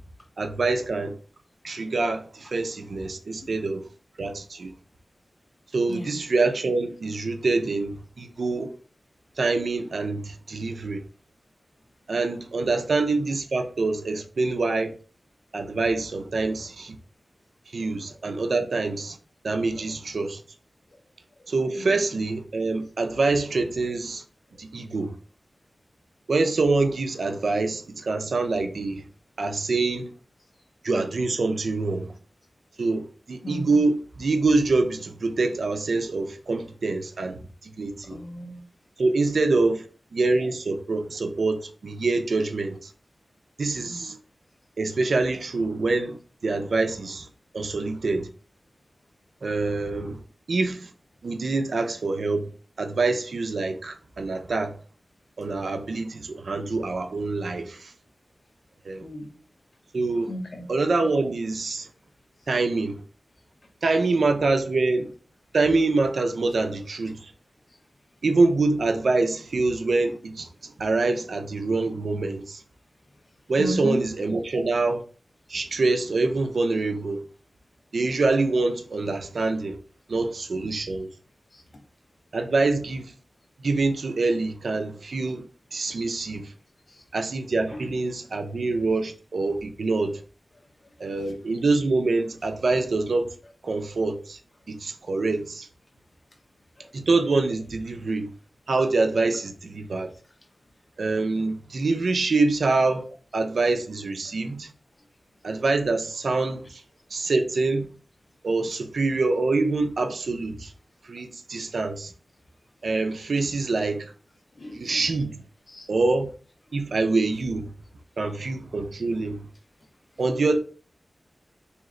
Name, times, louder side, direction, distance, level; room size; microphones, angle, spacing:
voice 1, 0.4-1.2 1.6-3.8 4.2-4.7 5.7-8.7 9.4-11.0 12.1-14.9 15.5-17.0 17.7-19.2 19.4-20.4 21.5-24.2 24.6-25.2 26.3-29.0 29.4-30.1 30.8-32.1 32.8-38.2 39.0-39.8 40.1-42.9 43.6-44.1 44.8-47.3 47.5-48.3 49.4-50.2 50.5-50.9 51.2-52.5 52.8-54.8 55.4-57.9 58.8-59.0 59.9-60.3 60.7-61.9 62.5-63.0 63.8-65.1 65.5-67.3 68.2-72.6 73.5-75.0 75.5-77.2 77.9-79.8 80.1-81.1 82.3-83.1 83.6-85.4 85.7-86.5 87.1-90.2 91.0-93.3 93.6-94.4 94.7-95.7 96.9-98.3 98.7-100.1 101.0-103.0 103.3-104.7 105.4-106.8 107.1-107.9 108.4-110.7 111.0-112.1 112.8-114.1 114.7-115.4 115.9-116.3 116.7-117.7 118.2-119.5 120.2-120.6, right 3 dB, 85° right, 0.5 m, -25 dB
voice 2, 21.8-22.2 33.4-33.8 38.0-38.6 43.9-44.1 59.0-59.4 60.3-60.7 73.6-74.0 81.5-81.6 86.9-87.0 87.7-87.9 96.8-96.9 114.6-115.0 115.7-115.9, equal, 55° left, 0.8 m, -35 dB
3.1 x 3.0 x 3.7 m
wide cardioid pair, 55°, 0 cm